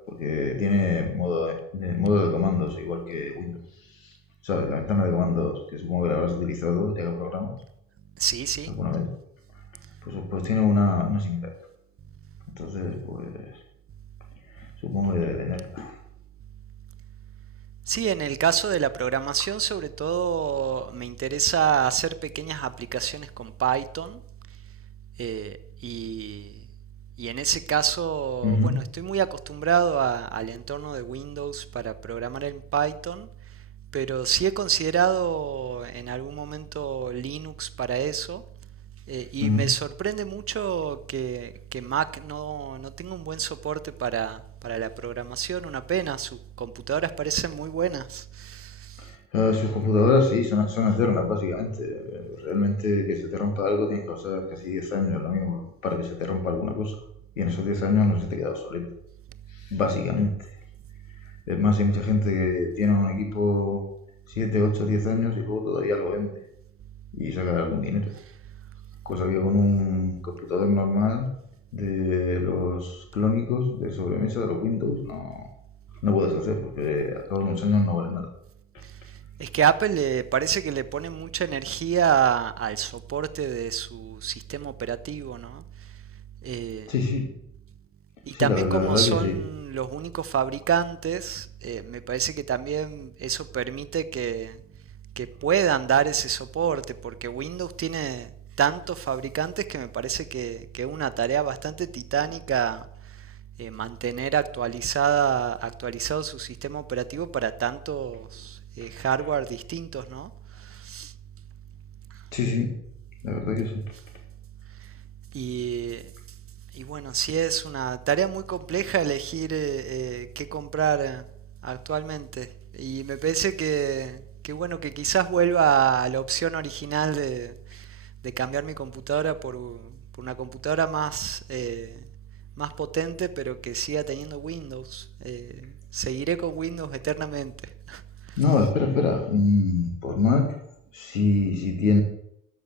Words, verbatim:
porque tiene modo de, modo de comandos igual que Windows. ¿Sabes? La ventana de comandos, que supongo que la habrás utilizado ya que programas. Sí, sí. ¿Alguna vez? Pues, pues tiene una, una similar. Entonces, pues supongo que debe tenerla. Sí, en el caso de la programación, sobre todo me interesa hacer pequeñas aplicaciones con Python eh, y, y en ese caso, uh-huh. bueno, estoy muy acostumbrado a, al entorno de Windows para programar en Python, pero sí he considerado en algún momento Linux para eso eh, y uh-huh. me sorprende mucho que, que Mac no, no tenga un buen soporte para... para la programación. Una pena, sus computadoras parecen muy buenas. Uh, sus computadoras sí, son, son eternas básicamente. Realmente que se te rompa algo tiene que pasar casi diez años lo mismo para que se te rompa alguna cosa. Y en esos diez años no se te queda obsoleto. Básicamente. Es más, hay mucha gente que tiene un equipo siete, ocho, diez años y luego todavía lo vende. Y saca algún dinero. Cosa que con un computador normal de los clónicos de sobremesa de los Windows no, no puedes hacer porque a todos los años no vale nada. Es que Apple le parece que le pone mucha energía al soporte de su sistema operativo, ¿no? Eh, sí, sí. Y sí, también la, la como son sí. los únicos fabricantes, eh, me parece que también eso permite que, que puedan dar ese soporte, porque Windows tiene tantos fabricantes que me parece que, que es una tarea bastante titánica eh, mantener actualizada, actualizado su sistema operativo para tantos eh, hardware distintos, ¿no? Sí, sí, la verdad que sí. Y, y bueno, sí es una tarea muy compleja elegir eh, qué comprar actualmente. Y me parece que, que bueno, que quizás vuelva a la opción original de de cambiar mi computadora por, por una computadora más, eh, más potente, pero que siga teniendo Windows. Eh, seguiré con Windows eternamente. No, espera, espera. Mm, por Mac, si, si tiene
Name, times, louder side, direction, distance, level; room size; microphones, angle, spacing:
voice 1, 0.1-3.6 4.4-7.6 8.8-9.1 10.0-11.5 12.6-13.5 14.6-15.9 28.4-28.8 39.4-39.7 49.0-56.9 57.4-58.8 59.7-60.3 61.5-63.8 64.4-66.3 67.1-68.1 69.1-71.3 71.7-75.5 76.0-78.3 86.9-87.3 88.3-89.4 112.3-112.7 113.2-113.8 138.4-140.5 140.9-142.0, left 3 dB, 80° left, 1.9 m, -25 dB
voice 2, 8.2-8.7 17.9-24.2 25.2-26.6 27.2-33.3 33.9-38.4 39.1-49.0 78.8-78.9 79.4-85.6 86.4-86.9 88.3-94.6 95.2-98.3 98.6-102.8 103.2-103.3 103.6-110.3 110.6-111.1 115.3-116.0 116.7-121.2 121.6-122.5 122.7-128.1 128.4-132.0 132.6-137.5 137.9-138.0 138.3-138.4, right 8 dB, 35° right, 0.8 m, -28 dB
13.0 x 5.9 x 9.1 m
figure-of-eight pair, 40°, 39 cm